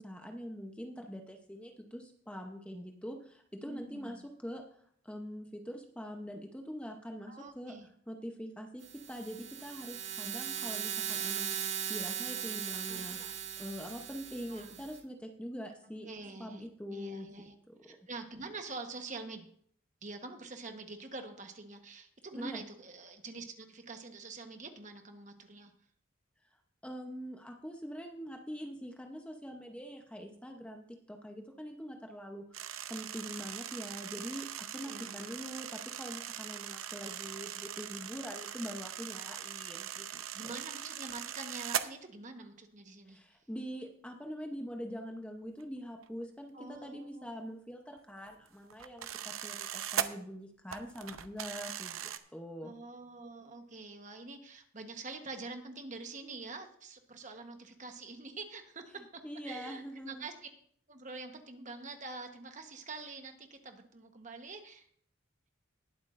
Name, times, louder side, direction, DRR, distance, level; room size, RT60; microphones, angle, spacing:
voice 1, 0.0-4.6 5.0-7.7 8.1-8.8 9.1-13.2 13.6-16.1 16.4-17.3 17.7-17.8 22.3-22.6 26.8-34.5 34.7-40.6 43.1-52.7 59.2-60.3, equal, 5° left, 2 dB, 0.7 m, -44 dB
voice 2, 3.6-4.2 7.3-7.9 12.9-13.3 14.5-14.8 16.0-17.5 17.8-19.5 20.0-25.7 34.8-35.3 40.3-43.2 46.5-47.4 52.6-60.3 60.9-64.9, right 3 dB, 35° right, 5 dB, 1.2 m, -46 dB
sound 1, 8.8-15.0, right 8 dB, 65° right, 1.5 m, -38 dB
sound 2, 32.5-41.9 45.6-45.7 46.0-46.2 47.9-50.1 50.7-52.2, right 10 dB, 85° right, 0.6 m, -40 dB
20.0 x 8.1 x 2.6 m, 0.62 s
head